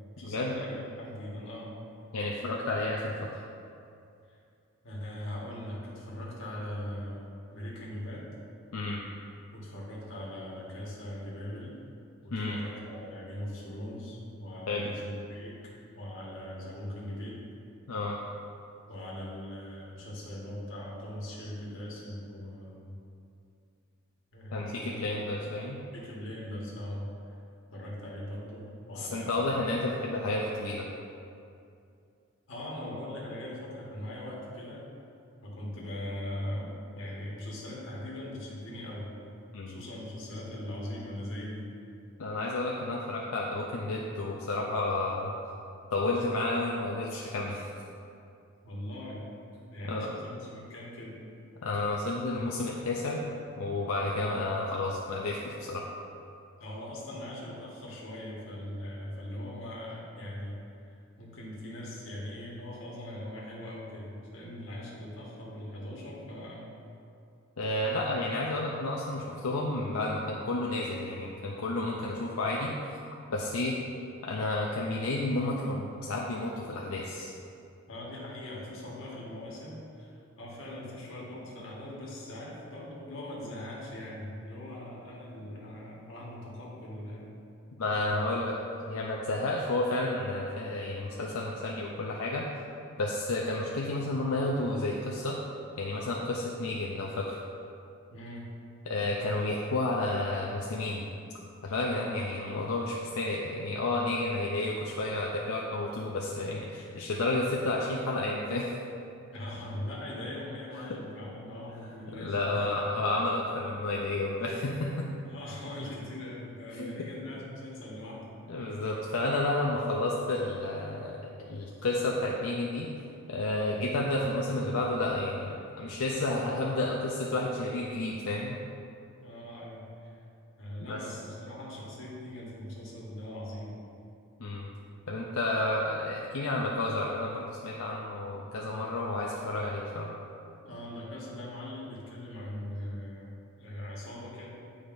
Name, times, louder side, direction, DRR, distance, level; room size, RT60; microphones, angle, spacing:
voice 1, 0.2-1.8 4.2-4.4 4.8-7.3 7.5-8.3 9.5-11.8 12.2-15.6 15.9-17.4 18.9-22.9 24.3-25.2 25.9-27.3 27.7-29.5 32.5-34.9 35.4-39.1 39.7-41.7 48.6-49.3 49.7-51.1 54.1-54.4 56.6-66.7 77.9-87.3 88.1-88.3 98.1-98.5 109.3-112.8 115.2-118.3 129.2-130.2 130.6-133.8 140.6-144.5, left 1 dB, 60° left, -5 dB, 1.4 m, -40 dB
voice 2, 2.1-3.3 8.7-9.0 12.3-12.6 14.7-14.9 17.9-18.2 21.4-21.5 22.0-22.1 24.5-25.8 29.0-30.9 39.5-39.8 40.3-40.4 42.2-45.3 45.9-47.7 49.8-50.1 51.6-53.2 53.6-55.8 67.6-72.7 73.3-73.7 74.2-77.3 82.2-82.3 87.8-88.6 88.9-92.5 93.0-95.4 95.8-97.4 98.8-101.1 101.6-108.7 110.7-111.0 111.8-115.1 116.7-116.9 118.5-121.2 121.5-122.9 123.3-128.6 130.8-131.0 134.4-134.7 135.1-140.1, left 2 dB, 85° left, -2 dB, 0.5 m, -31 dB
8.9 x 4.8 x 2.6 m, 2.5 s
head